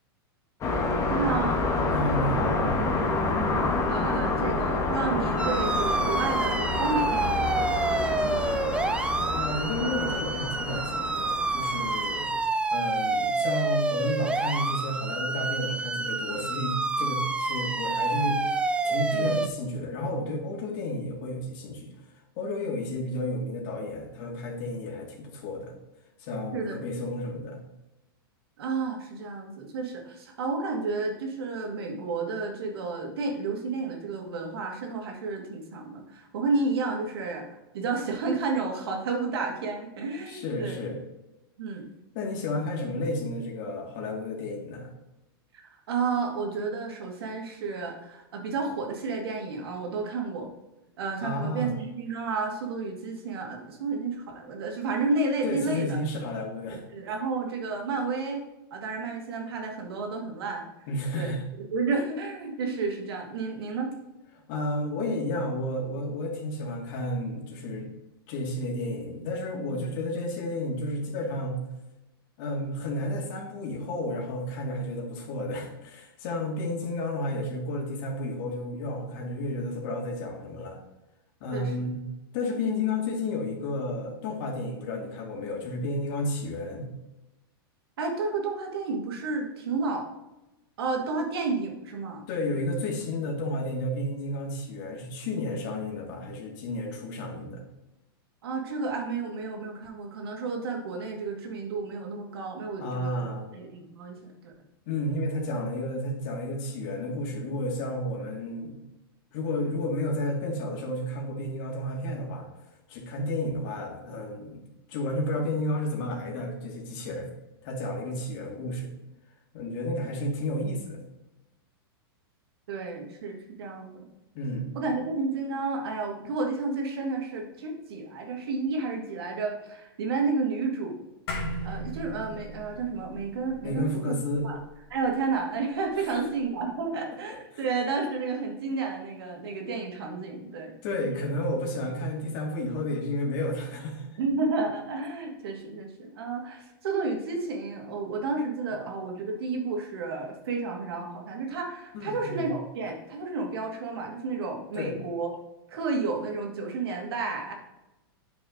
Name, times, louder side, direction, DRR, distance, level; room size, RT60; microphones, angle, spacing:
sound 1, 0.6-12.4, left 3 dB, 25° left, 1.4 m, -28 dB
voice 1, 1.1-1.6 3.8-7.6 7.8-8.7 19.1-19.4 26.5-26.8 28.6-40.8 41.6-41.9 45.5-50.5 51.0-56.0 56.9-58.4 58.7-60.7 61.1-61.3 61.7-63.9 81.5-81.7 88.0-90.1 90.8-92.2 98.4-103.3 103.5-104.5 122.7-124.1 124.7-131.0 131.6-134.1 134.4-134.6 134.9-140.7 141.0-141.1 144.2-155.3 155.7-157.5, right 4 dB, 75° right, 2 dB, 2.3 m, -31 dB
voice 2, 1.9-2.8 9.2-12.4 12.7-18.4 18.8-21.9 22.4-25.7 26.2-27.6 40.3-41.0 42.1-44.9 51.2-51.7 55.4-56.8 60.9-61.4 64.5-67.9 68.3-71.6 72.4-80.8 81.4-82.0 82.3-86.9 92.3-97.6 102.8-103.5 104.9-108.8 109.3-112.5 112.9-114.6 114.9-117.3 117.6-118.9 119.5-121.0 124.3-125.1 133.6-134.5 136.1-136.2 137.5-137.6 140.8-144.1 151.9-152.4 154.7-154.9, left 1 dB, 50° left, 1 dB, 2.5 m, -31 dB
sound 2, 5.4-19.5, right 3 dB, 10° right, 0.5 m, -28 dB
sound 3, 131.3-135.9, equal, 80° left, 2.7 m, -38 dB
8.8 x 6.1 x 3.9 m, 0.98 s
hypercardioid pair, 135°, 13 cm